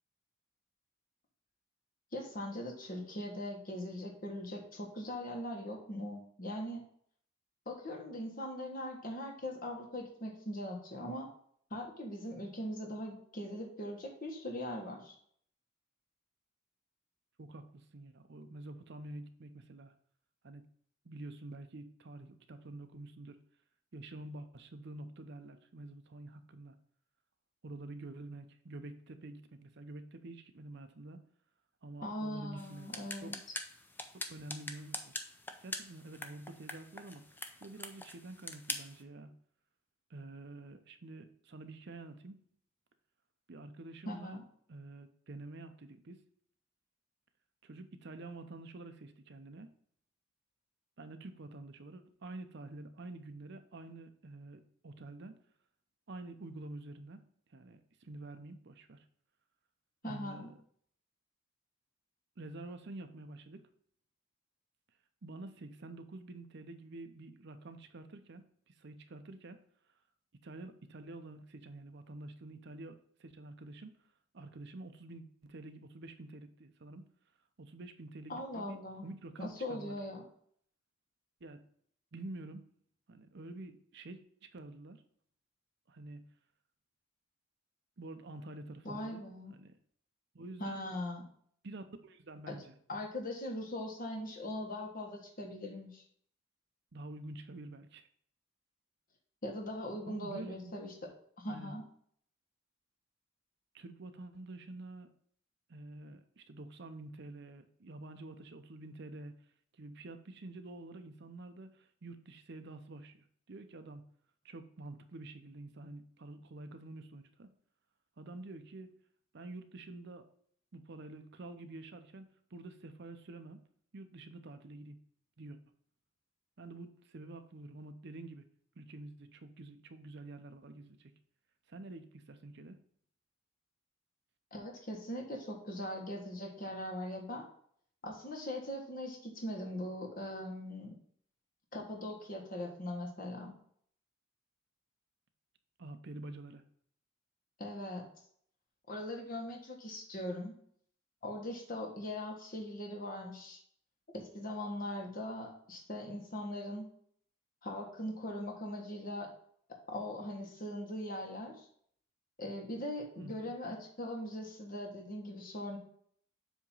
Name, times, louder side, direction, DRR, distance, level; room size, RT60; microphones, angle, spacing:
voice 1, 2.1-6.8 7.6-11.3 11.7-15.1 32.0-33.4 44.1-44.4 60.0-60.5 78.3-79.0 79.4-80.2 88.8-89.5 90.6-91.2 92.5-92.6 92.9-96.0 99.4-100.9 101.4-101.8 134.5-137.5 138.0-140.9 141.7-143.5 147.6-148.0 148.9-150.5 151.2-153.6 154.1-156.9 157.6-159.3 159.9-161.7 162.4-165.8, left 1 dB, 40° left, 1 dB, 1.3 m, -40 dB
voice 2, 17.4-19.9 20.4-20.6 21.0-23.4 23.9-26.8 27.6-31.2 31.8-32.9 33.2-33.3 34.1-35.1 35.6-37.2 37.6-39.3 40.1-42.5 43.5-44.4 44.7-46.2 47.6-49.7 51.0-55.4 56.1-59.0 60.0-60.5 62.4-63.7 65.2-69.6 70.4-73.9 74.3-77.0 77.6-80.0 81.4-81.6 82.1-82.7 83.1-85.0 85.9-86.3 88.0-89.2 89.6-89.7 90.3-91.0 91.6-92.7 96.9-98.1 100.0-100.8 101.5-101.7 103.7-105.1 105.7-109.4 109.8-114.0 114.4-117.5 118.2-118.9 119.3-120.3 120.7-123.6 123.9-125.0 125.4-125.6 126.6-128.4 128.8-131.1 131.7-132.8 145.8-146.6 163.2-163.5, right 2 dB, 55° right, 8 dB, 0.6 m, -48 dB
sound 1, 32.6-39.0, left 2 dB, 10° left, 0.4 m, -44 dB
7.2 x 3.0 x 5.4 m, 0.62 s
head